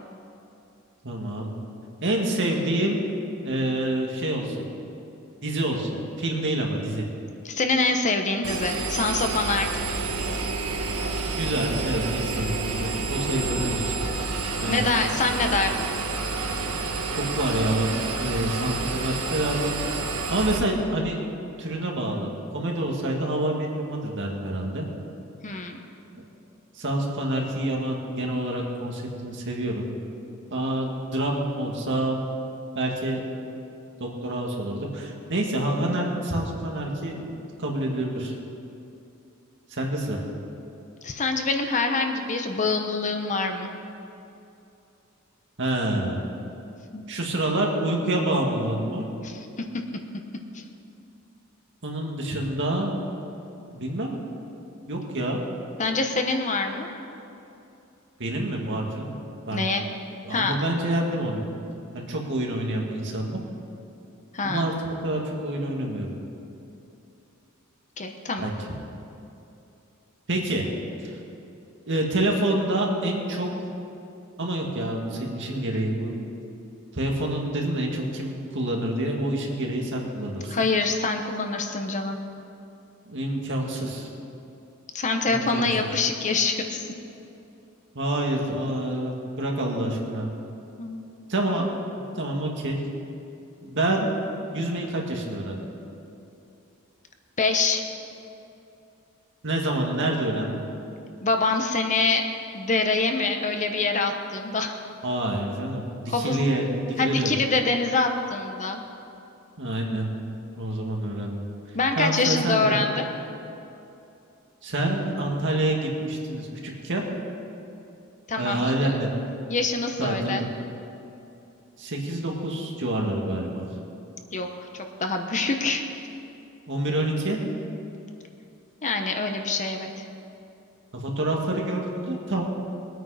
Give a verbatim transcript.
Tamam. En sevdiğim eee, şey olsun. Dizi olsun. Film değil ama dizi. Senin en sevdiğin dizi. Sons of Anarchy. Güzel. Evet. Bu sayılır. Ne der? Sen ne derdin? Çok var ya. Eee sanatçılar beraber. Ama mesela hani türüne bağlı. Komedi olsaydı Hava Benim Mother derdim herhalde. Hmm. Sons of Anarchy'yi ama genel olarak konseptini seviyorum. Aa, dram olsa belki Doktor House olurdu. Neyse Hakan Sons of Anarchy kabul edilebilir. Sen de sıra. Sence benim herhangi bir bağımlılığım var mı? He. Şu sıralar uykuya bağımlılığım var. Onun dışında bilmem. Yok ya. Bence senin var mı? Benim mi var canım? Ben, Neye? ama Ha. bence yendim onu. Ben çok oyun oynayan bir insanım. Ama Ha. artık o kadar çok oyun oynamıyorum. Okey, tamam. Bence. Peki. e, telefonda en çok ama yok ya senin işin gereği bu. Telefonun dedim de en çok kim kullanır diye. O işin gereği sen kullanırsın. Hayır, sen kullanırsın canım. İmkansız. Sen telefonla İmkansız. yapışık yaşıyorsun. Hayır. aa, bırak Allah aşkına. Tamam. Tamam okey. Ben yüzmeyi kaç yaşında öğrendim? Beş. Ne zaman? Nerede öğrendim? Baban seni dereye mi öyle bir yere attığında? Hayır canım. Havuz. Dikiliye. Ha, Dikili'de Dikili de öğrendim. denize attığında. Aynen. O zaman öğrendim. Ben Tamam kaç sıra yaşında sende. öğrendim? Sen Antalya'ya gitmiştiniz küçükken. E, Tamam. ailemle. Yaşını Tabii söyle. tabii. sekiz dokuz civarları galiba. Yok, çok daha büyük. on bir on iki. Yani öyle bir şey, evet. Fotoğrafları gördüm de tam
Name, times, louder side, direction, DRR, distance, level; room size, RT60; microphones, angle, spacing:
voice 1, 1.0-1.5 2.0-3.0 3.4-4.6 5.4-5.9 6.2-7.1 11.4-13.9 14.6-14.9 17.2-19.8 20.3-21.2 21.6-24.9 26.1-26.2 26.8-29.9 30.5-32.2 32.7-33.3 34.0-38.3 39.7-40.2 45.6-46.2 47.1-49.0 51.8-52.9 53.7-54.1 54.9-55.4 58.2-59.1 59.5-59.7 60.2-61.4 61.9-63.4 64.4-64.7 65.0-66.1 68.4-68.6 70.3-70.6 71.9-73.5 74.4-76.1 76.9-80.6 83.1-84.1 85.3-85.7 87.9-90.3 91.3-92.8 93.6-94.1 94.5-95.6 99.4-100.6 105.0-107.3 109.6-110.1 110.6-111.4 112.0-112.8 114.6-117.0 118.4-119.1 120.0-120.5 121.8-123.6 126.7-127.4 130.9-132.5, right 1 dB, 60° right, -1 dB, 2.1 m, -27 dB
voice 2, 7.4-9.7 14.7-15.9 25.4-25.8 41.0-43.7 46.9-47.1 49.2-49.6 50.5-50.6 55.8-56.9 59.5-59.9 60.3-60.5 64.3-64.6 68.0-68.5 80.5-82.2 84.9-86.9 90.8-91.1 97.4-97.8 101.2-102.2 102.5-104.8 106.1-106.4 107.0-108.8 111.7-113.1 118.3-118.7 119.5-120.5 124.3-124.5 124.7-125.8 128.8-130.1, left 3 dB, 35° left, 5 dB, 1.0 m, -25 dB
Engine, 8.4-20.6, right 3 dB, 90° right, 1.4 m, -29 dB
21.0 x 9.1 x 5.0 m, 2.7 s
head